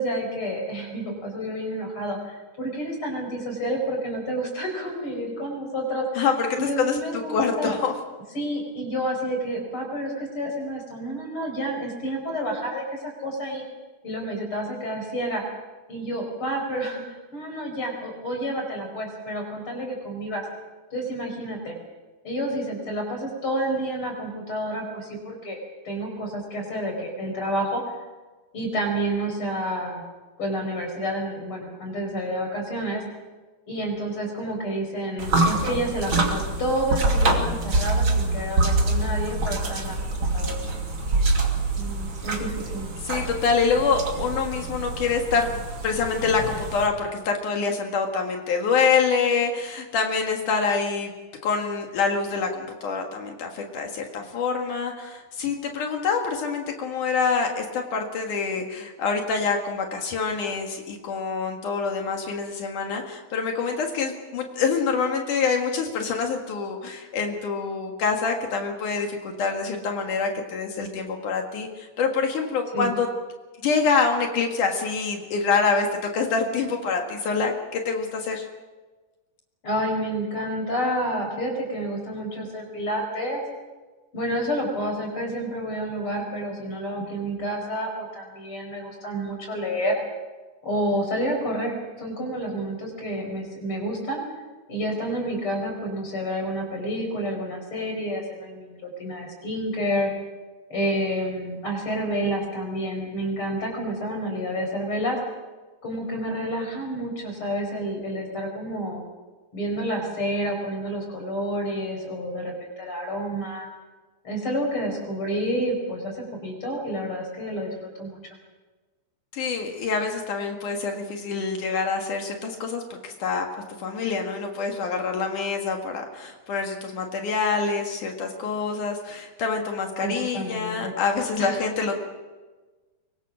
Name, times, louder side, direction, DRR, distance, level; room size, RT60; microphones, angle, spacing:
voice 1, 0.0-6.3 6.6-7.8 8.3-13.6 14.0-15.4 15.9-20.5 20.9-21.8 22.2-25.6 25.8-27.8 28.5-30.0 30.4-33.0 33.7-40.0 40.3-40.6 41.7-42.9 72.7-72.9 79.6-83.4 84.1-90.0 90.6-94.2 94.7-100.1 100.7-105.2 105.8-109.0 109.5-113.7 114.2-118.2 130.0-130.9 131.4-131.6, equal, 40° left, 2 dB, 6.1 m, -29 dB
voice 2, 6.2-7.0 7.3-7.9 43.0-51.1 51.4-73.1 73.6-75.9 76.1-78.5 119.3-123.5 123.8-131.9, left 5 dB, 75° left, 2 dB, 3.3 m, -26 dB
sound 1, 35.2-46.9, right 2 dB, 40° right, 3.4 m, -25 dB
24.0 x 23.5 x 6.4 m, 1.3 s
omnidirectional pair, 3.6 m